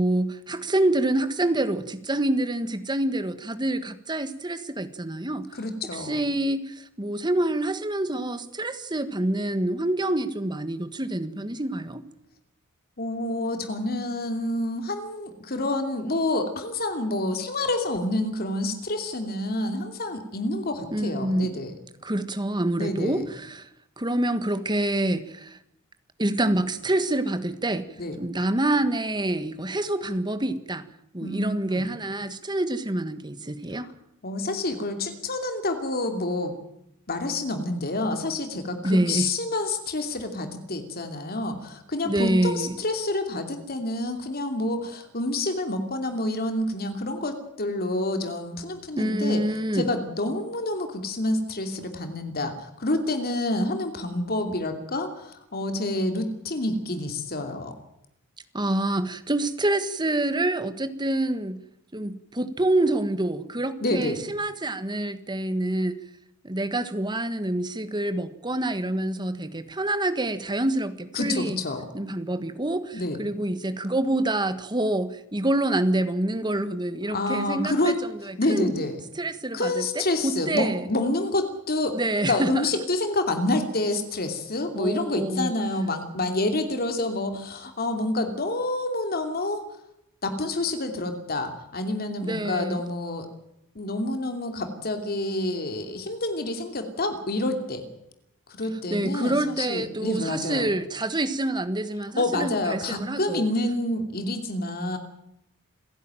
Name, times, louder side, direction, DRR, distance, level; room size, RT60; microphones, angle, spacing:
voice 1, 0.0-5.5 5.9-12.0 20.9-21.5 22.0-23.7 24.0-25.6 26.2-27.9 28.2-30.9 31.1-33.9 38.8-39.3 42.0-42.8 48.9-49.9 58.5-61.6 61.9-66.0 66.4-71.6 71.9-78.7 79.1-80.9 81.9-82.7 84.7-85.5 92.2-92.8 98.9-103.5, right 1 dB, 20° right, 11 dB, 1.5 m, -27 dB
voice 2, 5.5-6.2 13.0-21.7 22.8-23.2 28.0-28.2 31.2-31.9 34.2-36.5 37.1-49.4 49.7-57.7 63.8-64.2 71.1-71.8 72.9-73.2 77.1-77.9 78.4-79.0 79.5-81.9 82.3-89.6 90.2-93.3 93.7-97.8 98.5-100.7 102.2-105.0, left 2 dB, 45° left, 6 dB, 2.8 m, -28 dB
28.5 x 11.0 x 9.0 m, 0.78 s
head